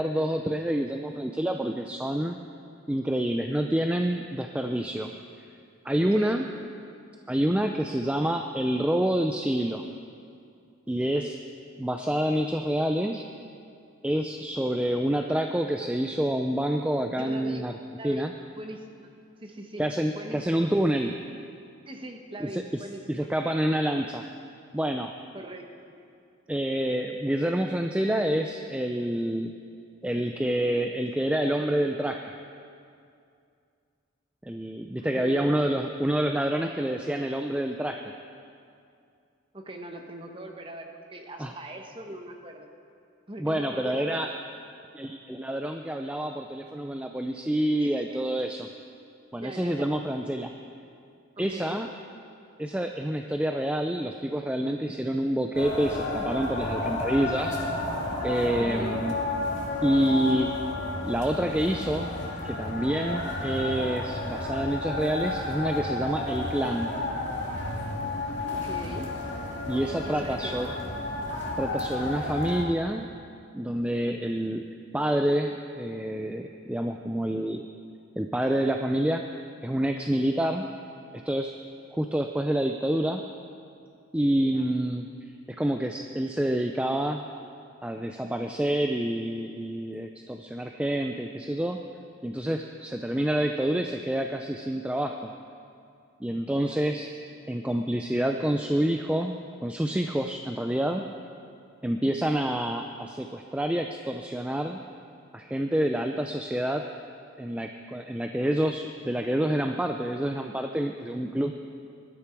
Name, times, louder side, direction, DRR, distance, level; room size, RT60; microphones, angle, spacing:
voice 1, 0.0-2.4 2.9-5.1 5.8-6.5 7.3-9.8 10.9-11.4 11.8-13.3 14.0-17.8 18.0-18.3 19.8-21.2 22.4-22.6 23.1-24.3 24.7-25.1 26.5-29.5 30.0-32.3 34.4-38.1 41.4-41.5 43.4-44.3 44.9-48.7 49.3-50.5 51.4-51.9 52.6-57.6 58.2-59.1 59.8-60.6 61.0-62.2 62.4-66.9 69.7-70.7 71.6-73.1 73.5-74.7 74.9-77.7 78.2-79.3 79.6-80.7 81.3-81.5 81.9-83.3 84.1-85.1 85.6-87.3 87.8-91.8 92.2-95.3 96.2-97.1 97.5-99.4 99.6-101.1 101.8-104.8 105.3-106.8 107.4-111.5, right 1 dB, 5° right, 4 dB, 0.4 m, -27 dB
voice 2, 6.0-6.4 17.2-17.7 18.0-19.1 19.4-19.9 20.1-20.7 21.9-23.3 25.3-25.9 35.0-35.5 39.5-42.7 43.3-44.3 47.8-48.6 49.3-49.9 51.4-51.8 58.6-59.0 68.5-69.2 70.0-70.7 84.5-84.7 96.7-96.8, right 1 dB, 25° right, 3 dB, 1.2 m, -41 dB
sound 1, 55.5-72.6, left 2 dB, 55° left, 2.4 m, -32 dB
20.5 x 12.5 x 4.6 m, 2.4 s
head